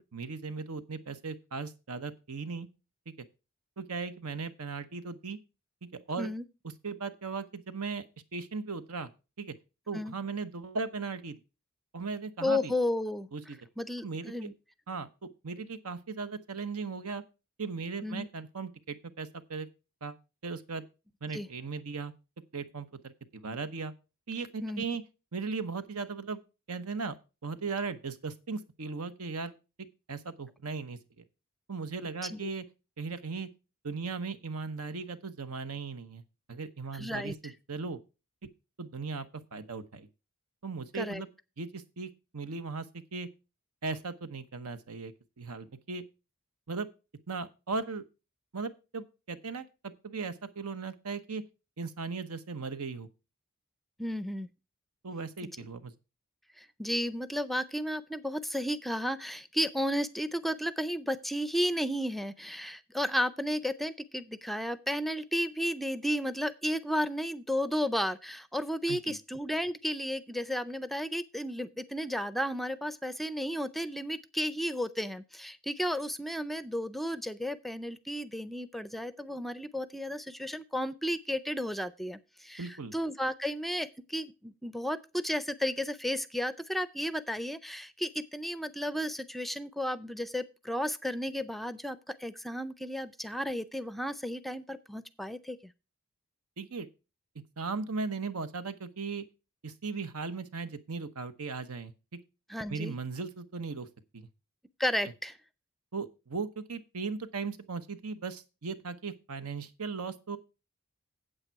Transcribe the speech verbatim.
मेरी जेब में तो उतने पैसे ख़ास ज़्यादा थे ही नहीं, ठीक है? तो क्या है कि मैंने पेनल्टी तो दी, ठीक है? और हुँ, उसके बाद क्या हुआ कि जब मैं स्टेशन पे उतरा, ठीक है? तो हुँ। वहाँ मैंने दोबारा पेनल्टी दी और मैंने कहा भी ओहो! वो चीज़ है। तो मतलब मेरे लिए हाँ, तो मेरे लिए काफ़ी ज़्यादा चैलेंजिंग हो गया कि मेरे मैं हुँ, कन्फर्म टिकट में पैसा पहले का, फिर उसके बाद मैंने जी। ट्रेन में दिया, फिर प्लेटफ़ॉर्म पे उतर के दोबारा दिया। तो ये कहीं न हुँ, कहीं मेरे लिए बहुत ही ज़्यादा मतलब कहते हैं ना, बहुत ही ज़्यादा डिस्गस्टिंग सा फ़ील हुआ कि यार एक ऐसा तो होना ही नहीं चाहिए। तो मुझे लगा कि जी, कहीं न कहीं दुनिया में ईमानदारी का तो ज़माना ही नहीं है। अगर ईमानदारी से राइट, चलो, ठीक, तो दुनिया आपका फ़ायदा उठाएगी। तो मुझे मतलब करेक्ट। ये चीज़ सीख मिली वहाँ से कि ऐसा तो नहीं करना चाहिए किसी हाल में कि मतलब इतना और मतलब जब कहते हैं ना कभी-कभी ऐसा फ़ील होने लगता है कि इंसानियत जैसे मर गई हो, हुँ, हुँ। तो वैसे ही फ़ील हुआ मुझे। जी, मतलब वाक़ई में आपने बहुत सही कहा कि ऑनेस्टी तो मतलब कहीं बची ही नहीं है। और आपने कहते हैं टिकट दिखाया, पेनल्टी भी दे दी मतलब एक बार नहीं दो दो बार और वो भी हाँ एक जी। स्टूडेंट के लिए जैसे आपने बताया कि इत लि इतने ज़्यादा हमारे पास पैसे नहीं होते, लिमिट के ही होते हैं, ठीक है? और उसमें हमें दो दो जगह पेनल्टी देनी पड़ जाए तो वो हमारे लिए बहुत ही ज़्यादा सिचुएशन कॉम्प्लिकेटेड हो जाती है। बिल्कुल। तो वाक़ई में कि बहुत कुछ ऐसे तरीके से फेस किया, तो फिर आप ये बताइए कि इतनी मतलब सिचुएशन को आप जैसे क्रॉस करने के बाद जो आपका एग्ज़ाम के लिए आप जा रहे थे, वहाँ सही टाइम पर पहुँच पाए थे क्या? देखिए, एग्ज़ाम तो मैं देने पहुँचा था क्योंकि किसी भी हाल में चाहे जितनी रुकावटें आ जाएँ, ठीक? हाँ मेरी जी, मंज़िल से तो नहीं रोक सकती, ठीक है? करेक्ट। तो वो क्योंकि ट्रेन तो टाइम से पहुँची थी, बस ये था कि फाइनेंशियल लॉस तो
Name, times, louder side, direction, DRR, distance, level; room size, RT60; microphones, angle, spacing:
voice 1, 0.0-2.7 3.1-3.3 3.8-5.4 5.8-6.3 6.8-8.0 8.3-9.1 9.4-9.6 9.9-11.4 11.9-12.7 13.3-13.7 14.0-14.5 14.9-17.2 17.6-19.7 20.0-20.2 20.4-20.8 21.2-22.1 22.5-23.9 24.3-25.0 25.3-26.4 26.7-29.5 30.1-31.2 31.7-32.6 33.0-33.5 33.8-36.2 36.5-38.0 38.8-40.1 40.6-41.3 41.6-42.9 43.1-43.3 43.8-46.0 46.7-46.9 47.3-48.0 48.5-51.4 51.8-53.1 55.0-55.9 68.9-69.2 82.6-82.9 96.6-96.9 97.6-99.2 99.6-102.2 102.7-103.9 104.1-104.3 105.9-110.4, right 4 dB, 85° right, 11 dB, 1.0 m, -37 dB
voice 2, 12.4-13.3 13.8-14.5 18.0-18.3 21.3-21.5 24.6-24.8 32.2-32.5 36.9-37.5 40.9-41.2 54.0-54.5 56.6-95.7 102.5-102.9 104.8-105.4, equal, ahead, 15 dB, 0.4 m, -33 dB
8.8 x 7.9 x 4.6 m, 0.30 s
head